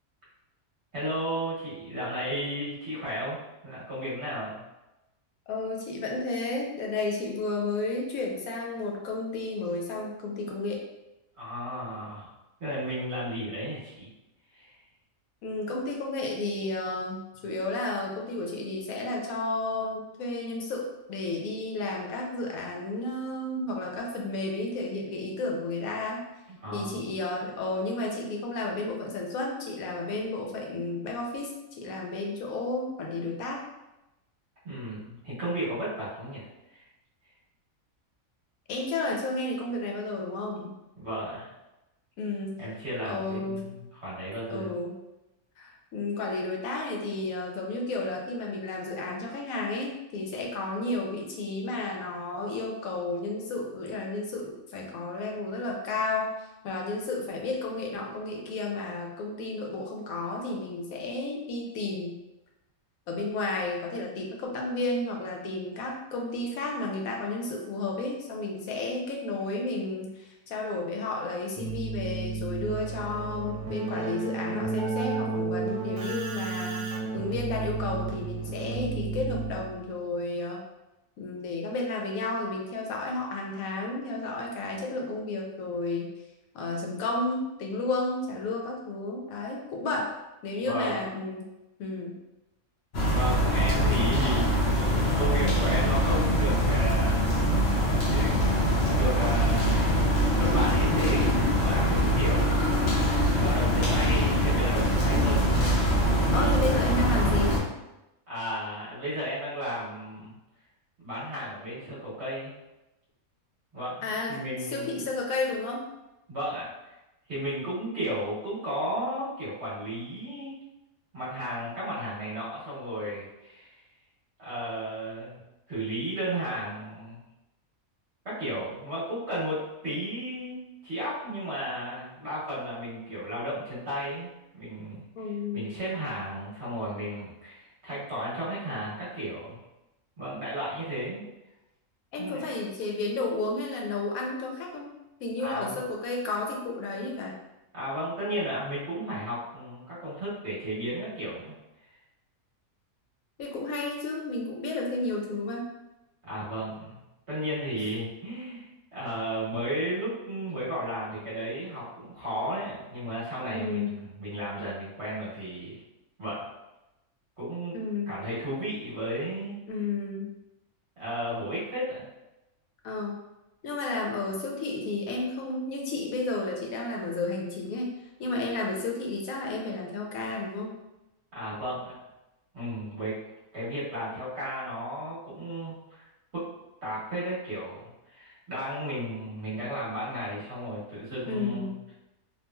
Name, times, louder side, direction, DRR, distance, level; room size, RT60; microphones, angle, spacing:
voice 1, 0.9-3.4 3.6-4.6 11.4-12.3 12.6-14.1 14.5-14.8 26.5-27.0 34.6-36.5 36.7-36.9 41.0-41.5 42.6-44.7 90.7-91.0 93.1-94.9 95.2-97.3 98.0-98.4 98.8-100.0 100.4-105.5 106.4-106.5 108.3-110.3 111.0-112.5 113.7-115.0 116.3-116.9 117.3-120.6 121.1-123.8 124.4-125.4 125.7-127.2 128.2-134.3 134.5-135.0 135.5-139.6 140.2-141.3 142.2-142.5 145.4-145.8 147.7-151.5 156.2-157.0 157.3-165.8 166.2-166.5 167.4-167.8 168.1-169.7 171.0-172.1 181.3-181.9 182.5-183.1 183.5-186.4 186.8-191.7, equal, 50° right, -8 dB, 1.2 m, -34 dB
voice 2, 5.5-10.8 15.4-26.2 26.7-33.6 38.7-40.7 42.2-42.6 43.0-43.7 44.5-44.9 45.6-62.2 63.1-80.6 81.2-86.1 86.5-91.5 91.8-92.2 106.3-107.6 114.0-114.4 114.7-115.8 135.2-135.7 142.1-144.9 145.2-147.3 153.4-155.7 163.5-163.9 167.7-168.1 169.7-170.3 172.8-173.2 173.6-177.9 178.2-180.7 191.3-191.8, left 2 dB, 75° left, 0 dB, 1.1 m, -32 dB
Keyboard (musical), 71.6-79.9, right 4 dB, 85° right, 1.0 m, -32 dB
sound 1, 92.9-107.6, equal, 60° left, 0.8 m, -23 dB
2.9 x 2.7 x 2.2 m, 0.96 s
omnidirectional pair, 1.5 m